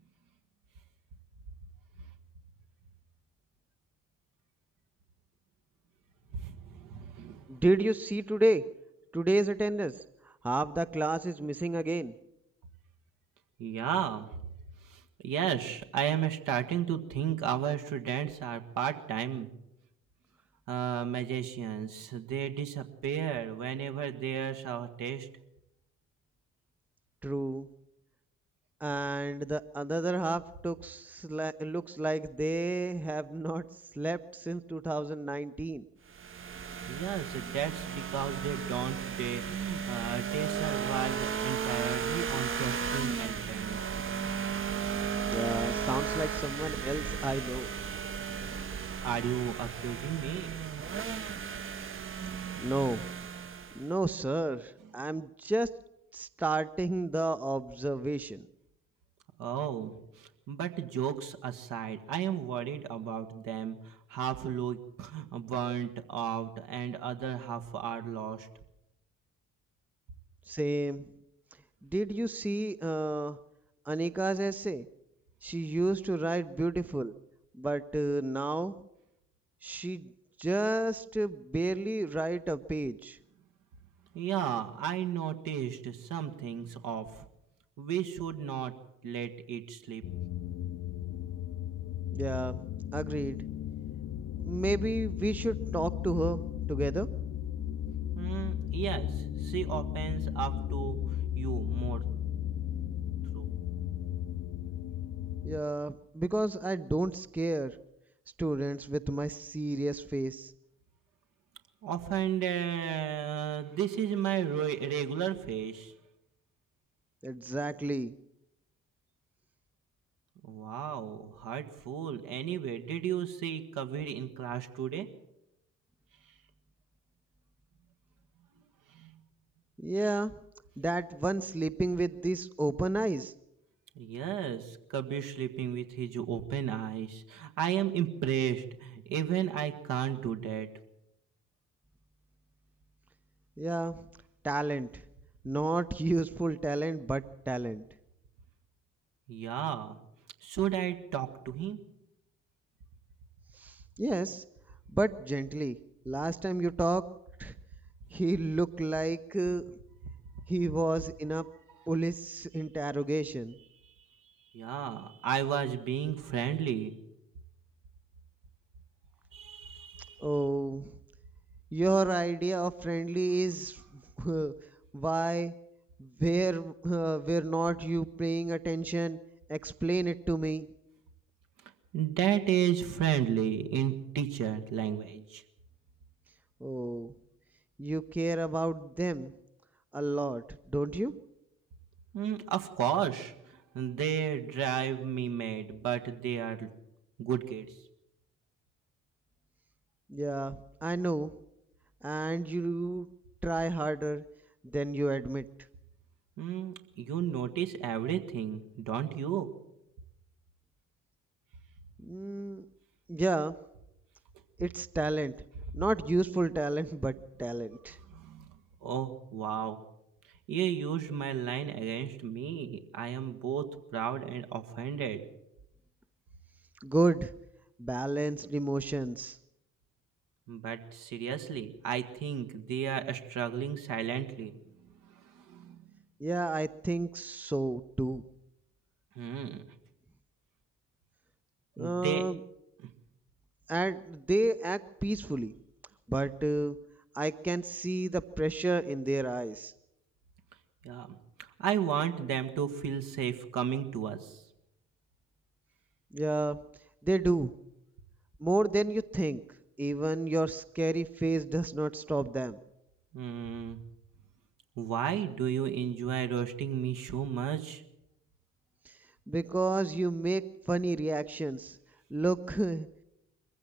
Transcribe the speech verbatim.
Did you see today? Today's attendance. Half the class is missing again. Yeah, yes, I am starting to think our students are part time uh, magicians. They disappear whenever there's a test. True. And the other half looks like, looks like they have not slept since two thousand nineteen. Yes, that's because they don't they, uh, they survive entirely on testing and training. Yeah, sounds like someone else I know. Are you accusing me? No, no, sir. I'm just starting the observation. Oh, but jokes aside, I am worried about them. Half look burnt out and other half are lost. Same. Did you see uh, Anika's essay? She used to write beautiful, but uh, now she just barely write a page. Yeah, I noticed some things off. We should not let it slip. Yeah, agreed. Maybe we should talk to her together. Hmm, yes, she opens up to you more through. Yeah, because I don't scare students with my serious face. Often, uh, this is my re- regular face. Exactly. Wow, hurtful. Anyway, did you see Kabir in class today? Yeah, that one sleeping with these open eyes. Yes, Kabir sleeping with his open eyes. I am impressed. Even I can't do that. Yeah, talent. Not useful talent, but talent. Yeah. Should I talk to him? Yes, but gently. Last time you talked, he looked like uh, he was in a police interrogation. Yeah, I was being friendly. Oh, your idea of friendly is uh, why, where, uh, were not you paying attention? Explain it to me. That is friendly in teacher language. Oh, you care about them a lot, don't you? Mm, of course, they drive me mad, but they are good kids. Yeah, I know. And you try harder than you admit. Mm, you notice everything, don't you? Mm, yeah, it's talent. Not useful talent, but talent. Oh wow. You used my line against me. I am both proud and offended. Good, balanced emotions. But seriously, I think they are struggling silently. Yeah, I think so too. Hmm. Uh, They and they act peacefully, but uh, I can see the pressure in their eyes. Yeah, I want them to feel safe coming to us. Yeah, they do. More than you think. Even your scary face does not stop them. Hmm. Why do you enjoy roasting me so much? Because you make funny reactions. Look,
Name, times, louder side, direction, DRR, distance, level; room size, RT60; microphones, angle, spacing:
voice 1, 6.3-7.5 13.6-14.3 14.9-19.5 20.7-25.3 36.9-43.8 49.0-50.5 59.4-68.5 84.1-87.2 87.8-88.7 89.0-90.0 98.2-101.0 101.4-102.0 103.3-103.5 111.8-115.9 120.4-125.1 128.9-129.1 134.0-140.7 149.3-150.0 150.4-151.8 164.5-166.9 169.3-170.3 181.9-185.4 192.1-196.7 197.2-197.7 206.4-209.5 218.1-218.5 218.8-219.8 220.5-225.2 230.5-234.5 235.1-235.8 239.2-239.6 241.8-242.2 250.8-254.4 263.1-263.8 264.8-267.8, right 9 dB, 55° right, 8 dB, 1.7 m, -33 dB
voice 2, 7.5-8.6 9.1-9.9 10.4-12.1 27.2-27.7 28.8-33.6 33.9-35.8 45.3-47.7 52.6-53.1 53.7-55.7 56.1-58.5 70.5-71.0 71.8-73.4 73.9-74.8 75.4-77.1 77.6-78.7 79.6-80.1 80.4-83.2 92.1-92.6 92.9-93.4 94.4-96.4 96.7-97.1 105.4-107.8 108.4-110.5 117.2-118.1 129.8-130.3 130.8-133.3 143.6-144.0 144.4-145.0 145.4-147.8 153.6-154.4 154.9-155.8 156.1-157.0 157.4-157.5 158.1-159.6 160.5-161.5 161.9-163.5 170.2-170.9 171.7-173.8 174.2-174.5 174.9-175.5 176.0-179.2 179.5-180.7 186.6-187.1 187.8-189.3 189.9-190.4 190.7-191.1 200.1-201.3 202.0-203.1 203.4-204.2 204.6-205.5 212.0-212.6 213.1-213.6 214.6-215.3 215.7-217.1 217.4-218.0 226.8-227.3 227.8-229.4 236.2-238.2 241.8-242.4 243.7-245.5 246.1-246.8 247.1-249.7 256.1-256.6 257.0-257.5 258.4-259.4 259.8-262.6 268.9-269.0 269.3-271.8 272.1-272.9, right 2 dB, 5° right, 15 dB, 0.7 m, -31 dB
sound 1, 36.1-53.9, right 7 dB, 35° right, 1.1 m, -35 dB
sound 2, 90.0-105.6, left 11 dB, 45° left, 0.8 m, -35 dB
23.5 x 15.0 x 7.5 m, 0.85 s
figure-of-eight pair, 40°, 37 cm